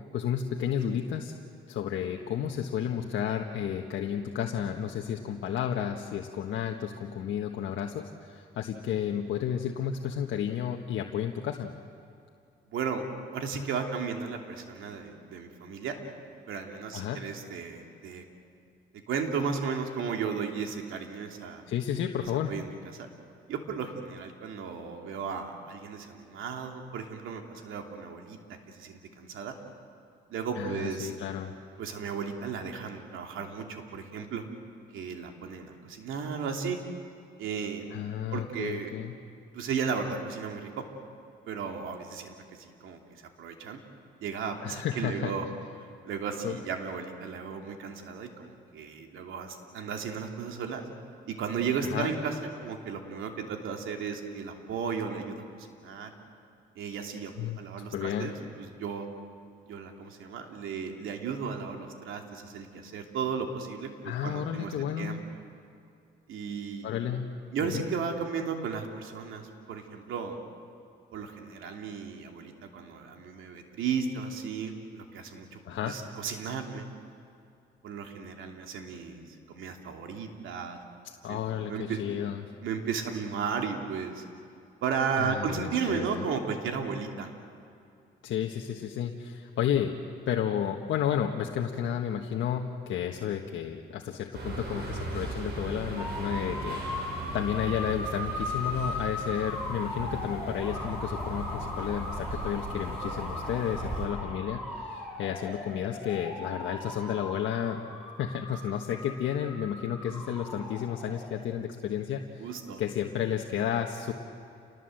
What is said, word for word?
pues unas pequeñas duditas sobre cómo se suele mostrar eh, cariño en tu casa. No sé si es con palabras, si es con actos, con comida, con abrazos. Así que me podrías decir cómo expresan cariño y apoyo en tu casa. Bueno, ahora sí que va cambiando la persona de, de mi familia, pero al menos si Ajá. quieres te, te, te cuento más o menos cómo yo doy ese cariño, esa, Sí, sí, sí, por ese favor. apoyo en mi casa. Yo por lo general cuando veo a alguien desanimado, por ejemplo me pasa luego con mi abuelita que se siente cansada, luego Ah, sí, pues, claro. pues a mi abuelita la dejan trabajar mucho, por ejemplo, que la ponen a cocinar o así, eh, Ah, ok, ok. porque pues ella la verdad cocina muy rico, pero a veces siento que sí, como que se aprovechan. Llega a pasar que luego, luego sí, ya mi abuelita la veo muy cansada y como que luego as- anda haciendo las cosas sola. Y cuando llego a estar en Ajá. casa, como que lo primero que trato de hacer es el apoyo, le ayudo a cocinar. Ella sí ocupa lavar los Súper trastes, bien. pues yo, yo la, ¿cómo se llama? Le, le ayudo a lavar los trastes, a hacer el quehacer, todo lo posible, pues Ah, cuando tengo órale, qué este bueno. tiempo. Órale. Y, y ahora sí que va cambiando con las personas. Por ejemplo, por lo general mi abuelita cuando a mí me ve triste o así, lo que hace mucho pues es Ajá. cocinarme. Por lo general me hace mis comidas favoritas, me, Órale, me qué empie- chido. me empieza a mimar y pues para Ah, consentirme, sí, ¿no? Como sí. cualquier abuelita. Sí, sí, sí, sí, sí. Oye, pero bueno, bueno, es que más que nada me imagino que eso de que hasta cierto punto como que se aprovechan de tu abuela, me imagino de que también a ella le debe gustar muchísimo, ¿no? Ha de ser, me imagino que también para ella es como que su forma principal de demostrar que todavía los quiere muchísimo a ustedes, a toda la familia, eh, haciendo comidas que la verdad el sazón de la abuela, pues no sé qué tienen, me imagino que ese es de los tantísimos años que ya tienen de experiencia, Justo. que siempre les queda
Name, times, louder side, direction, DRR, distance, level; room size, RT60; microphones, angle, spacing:
voice 1, 0.1-1.3 1.7-11.7 16.9-17.2 21.7-22.6 30.6-31.5 37.9-39.1 44.6-45.3 46.4-46.5 51.8-52.1 57.4-57.6 57.9-58.3 64.0-65.2 66.8-67.3 67.7-67.8 75.6-75.9 81.2-82.5 85.2-86.2 88.2-89.9 90.3-96.8 97.1-107.8 108.2-112.5 112.8-114.1, left 9 dB, 75° left, 2 dB, 1.4 m, -32 dB
voice 2, 12.7-13.0 13.3-16.0 16.5-18.2 19.1-21.6 22.5-23.1 23.5-29.6 30.3-31.1 31.8-34.5 34.9-36.8 37.4-37.9 38.3-39.0 39.5-40.8 41.5-43.0 43.4-43.8 44.2-45.5 46.0-50.8 51.3-56.1 56.7-59.1 59.7-65.2 66.3-66.9 67.5-70.4 71.1-75.6 75.9-76.9 77.8-80.8 81.3-82.0 82.6-84.2 84.8-87.3 112.4-112.8, right 6 dB, 85° right, 3 dB, 2.9 m, -35 dB
sound 1, 94.3-104.1, right 2 dB, 55° right, 7.3 m, -38 dB
sound 2, 96.0-111.4, left 2 dB, 5° right, 6.5 m, -38 dB
29.0 x 20.5 x 7.8 m, 2.5 s
cardioid pair, 90°, 20 cm